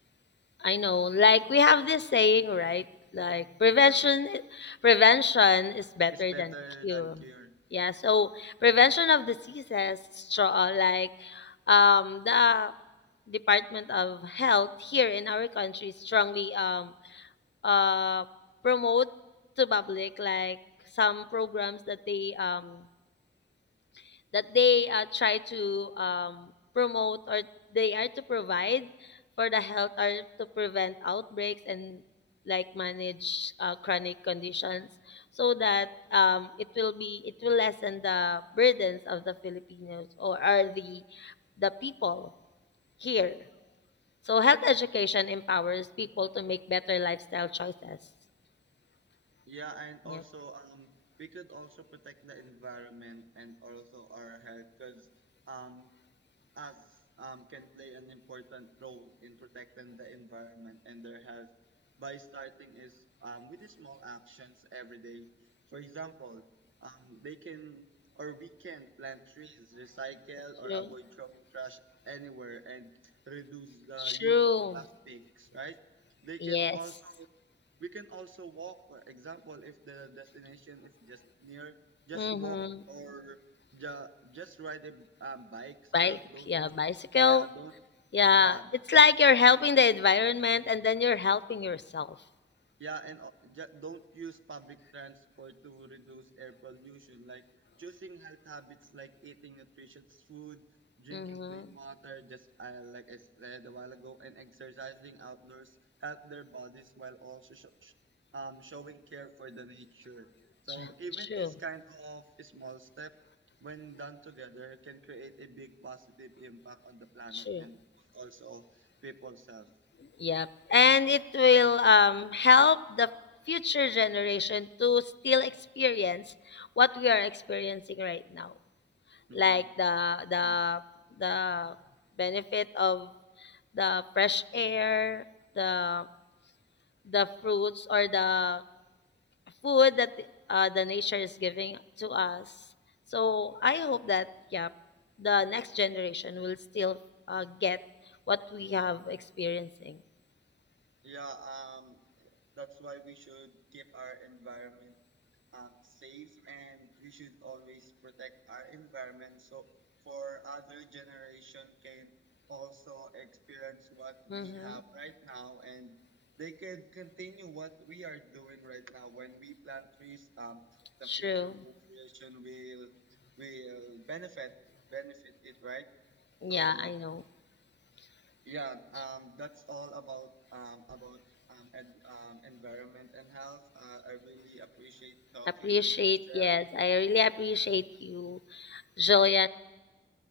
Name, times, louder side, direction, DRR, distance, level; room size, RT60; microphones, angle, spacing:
voice 1, 0.6-2.8 3.1-6.5 6.8-7.1 7.7-12.7 13.3-17.3 17.6-18.3 18.6-19.1 19.6-20.6 21.0-22.8 24.3-27.5 27.7-28.9 29.4-32.0 32.5-36.5 36.8-42.3 43.0-43.4 44.3-48.0 50.1-50.2 70.7-70.9 74.0-74.8 76.4-76.8 82.2-82.8 85.9-86.2 86.5-87.4 88.1-88.6 88.9-92.1 101.1-101.7 111.3-111.5 117.3-117.6 120.2-123.1 123.5-128.5 129.3-130.8 131.2-131.7 132.2-133.1 133.4-135.2 135.6-136.1 137.1-138.6 139.6-142.5 143.1-144.3 144.5-144.7 145.2-147.0 147.3-147.8 148.3-150.0 164.3-164.8 171.0-171.6 176.4-177.2 185.6-189.5, left 5 dB, 65° left, 19 dB, 0.6 m, -26 dB
voice 2, 6.1-7.5 49.5-55.1 55.5-55.9 56.5-61.5 62.0-65.3 65.7-66.4 66.8-67.9 68.1-72.9 73.3-75.8 76.2-77.3 77.8-81.8 82.1-82.6 82.9-83.4 83.7-86.7 87.3-87.7 88.3-88.8 92.8-97.4 97.8-100.7 101.0-107.9 108.3-110.3 110.6-113.1 113.6-117.8 118.1-119.7 129.3-129.6 130.4-130.6 151.0-152.3 152.6-155.0 155.5-159.6 160.0-162.1 162.5-166.0 166.4-170.7 171.0-172.9 173.4-174.5 174.9-175.9 176.5-176.9 178.4-181.2 181.5-186.0 186.3-186.5, right 4 dB, 85° right, 11 dB, 1.1 m, -46 dB
26.0 x 13.0 x 8.7 m, 1.2 s
wide cardioid pair, 55°, 20 cm